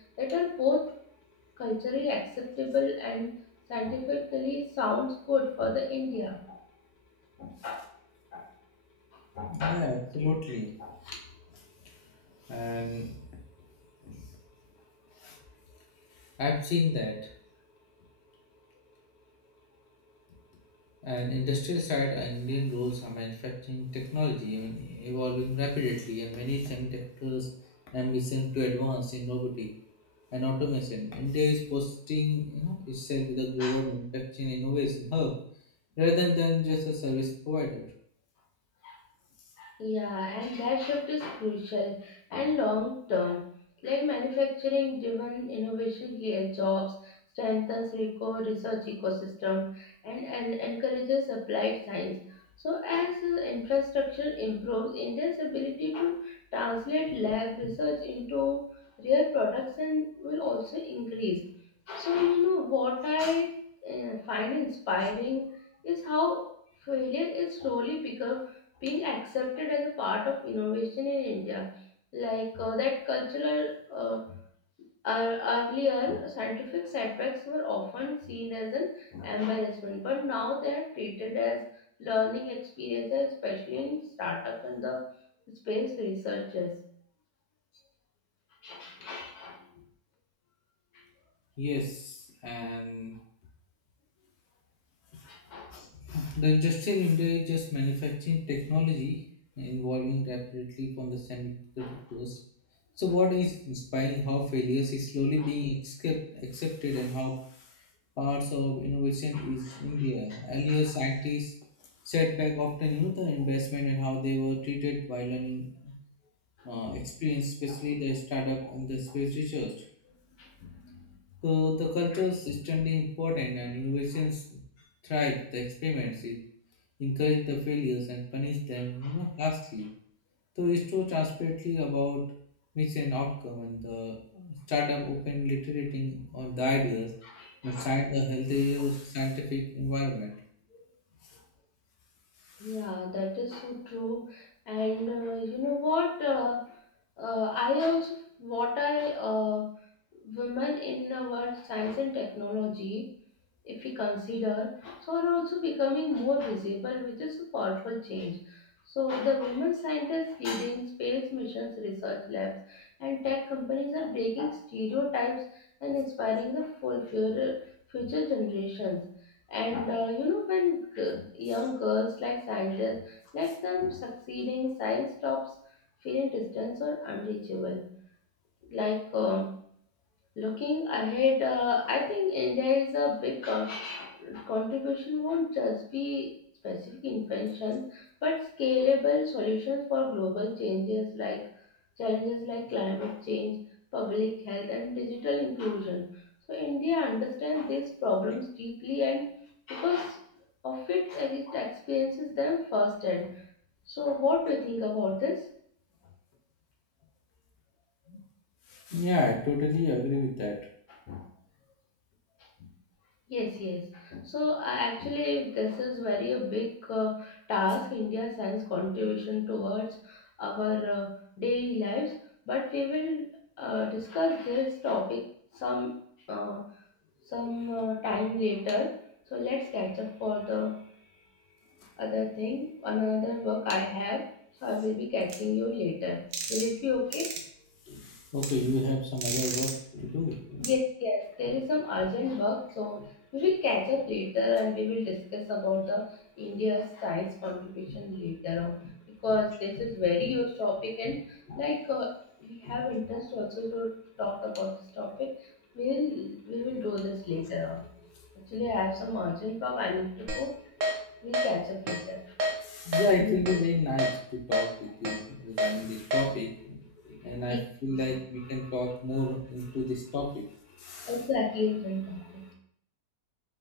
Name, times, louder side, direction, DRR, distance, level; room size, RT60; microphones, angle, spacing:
voice 1, 0.2-0.9 1.6-3.3 3.7-6.6 7.4-7.8 8.3-8.4 9.3-9.8 10.8-11.2 33.6-33.8 39.8-43.5 43.8-52.2 52.6-58.6 59.0-61.4 61.9-63.5 63.8-65.5 65.8-66.5 66.8-68.4 68.8-71.7 72.1-74.2 75.0-81.6 82.0-85.0 85.7-86.8 88.6-89.6 95.3-95.7 101.8-102.0 105.4-105.5 109.3-109.8 116.8-117.0 117.7-117.8 118.6-118.7 119.1-119.2 120.4-121.1 129.0-129.1 137.3-137.9 142.6-146.7 147.2-149.7 150.2-153.1 153.6-158.4 159.0-165.4 165.8-167.6 167.9-169.1 169.5-175.5 176.0-177.9 178.7-179.5 180.4-186.3 186.6-191.4 192.0-193.6 193.9-196.1 196.5-199.3 199.7-200.2 200.6-203.3 203.9-205.4 211.1-211.2 213.3-222.1 222.5-223.3 223.6-225.3 225.5-226.0 226.3-226.6 227.3-228.9 229.3-230.8 232.0-234.2 234.6-236.2 236.5-237.3 240.6-243.0 243.3-246.0 246.4-248.8 249.2-252.1 252.4-253.9 254.2-255.3 255.7-257.9 258.5-260.5 261.2-262.2 263.2-263.4 265.3-265.4 267.4-267.6 267.9-268.0 268.6-268.7 271.0-272.5, left 4 dB, 75° left, 1 dB, 1.2 m, -30 dB
voice 2, 9.5-10.7 12.5-13.2 14.0-14.1 15.2-15.4 16.4-17.1 21.0-27.5 27.9-29.7 30.3-35.3 36.0-37.8 38.8-39.0 39.6-39.7 91.6-93.1 95.7-99.2 99.6-102.4 103.0-107.4 108.2-111.5 112.1-115.9 116.6-119.7 121.4-124.6 125.0-126.4 127.0-129.9 130.6-132.2 132.7-137.1 137.6-140.3 142.6-142.8 208.1-208.2 208.7-210.6 237.9-240.7 247.9-248.0 252.6-252.8 262.6-266.8 267.1-270.4 270.8-271.2, left 3 dB, 50° left, 0 dB, 0.8 m, -30 dB
sound 1, 235.3-235.4 236.3-236.8 237.1-237.4 238.4-238.5 239.2-239.7 240.6-240.7, right 5 dB, 80° right, 1.2 m, -33 dB
Keyboard (musical), 260.3-260.4 260.8-260.9 261.3-261.5 261.9-262.0 262.4-262.5 262.9-263.1 263.5-263.6 264.0-264.1 264.5-264.7 265.0-265.2 265.6-265.7 266.1-266.2, equal, 60° right, 1.1 m, -28 dB
4.3 x 3.3 x 2.6 m, 0.62 s
omnidirectional pair, 1.7 m